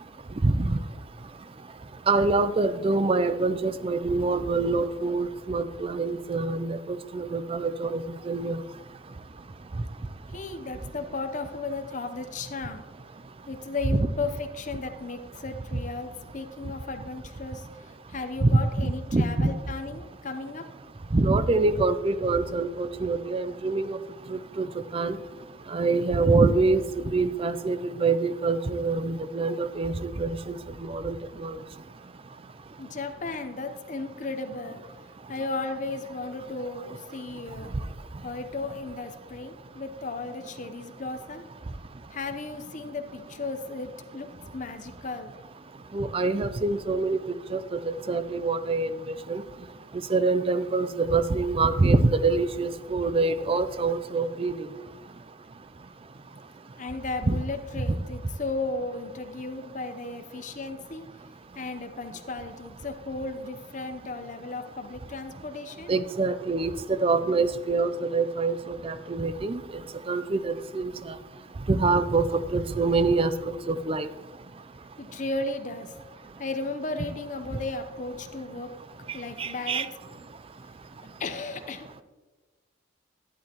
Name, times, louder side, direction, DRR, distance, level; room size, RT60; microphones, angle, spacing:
voice 1, 0.4-0.8 2.1-8.6 13.9-14.1 18.4-18.5 18.8-19.5 21.1-24.0 24.6-24.7 24.9-25.2 25.7-30.6 30.8-31.6 45.9-47.2 47.5-47.6 47.9-48.9 49.3-49.4 50.1-54.5 57.3-57.4 65.9-66.7 67.0-69.6 70.1-70.9 71.7-73.3 73.7-74.1 79.4-79.9, right 3 dB, 30° right, 13 dB, 0.4 m, -25 dB
voice 2, 10.3-12.8 13.5-20.6 32.8-34.8 35.3-37.7 38.2-41.4 42.1-45.3 56.8-61.0 61.5-65.9 75.0-75.9 76.4-78.7 79.1-79.9 81.2-82.0, left 3 dB, 45° left, 7 dB, 0.8 m, -35 dB
11.5 x 9.3 x 3.0 m, 1.3 s
head